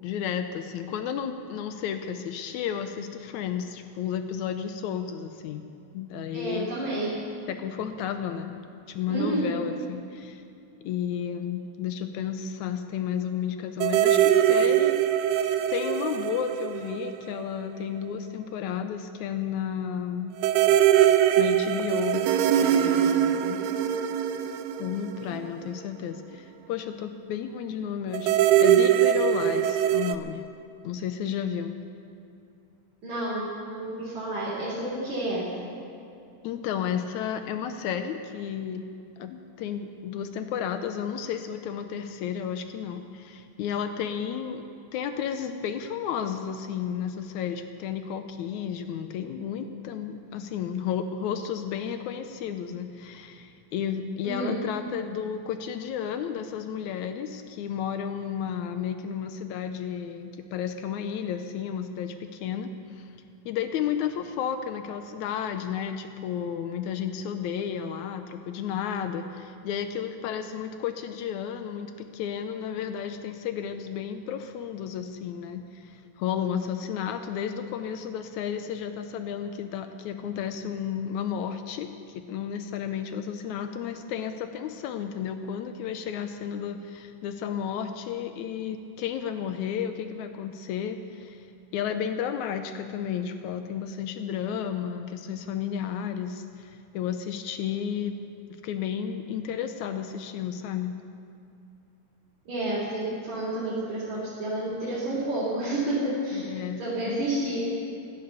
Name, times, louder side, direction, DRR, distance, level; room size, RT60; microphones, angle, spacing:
voice 1, 0.0-5.6 5.9-6.7 7.5-8.6 8.9-10.4 10.8-15.0 15.4-20.3 21.4-22.2 22.5-23.6 24.8-30.4 30.8-31.8 36.4-38.8 39.2-44.6 44.9-63.1 63.5-91.5 91.7-98.2 98.6-101.0 106.3-106.8 107.1-107.2, left 8 dB, 85° left, 8 dB, 1.7 m, -32 dB
voice 2, 6.3-7.1 9.1-9.5 33.0-35.4 54.2-54.5 102.5-106.5 106.8-107.7, right 1 dB, 55° right, -8 dB, 4.3 m, -30 dB
sound 1, 13.8-17.6 17.8-17.9 20.4-25.8 28.1-30.2, right 11 dB, 80° right, 2.2 m, -22 dB
16.5 x 12.0 x 7.0 m, 2.6 s
omnidirectional pair, 4.2 m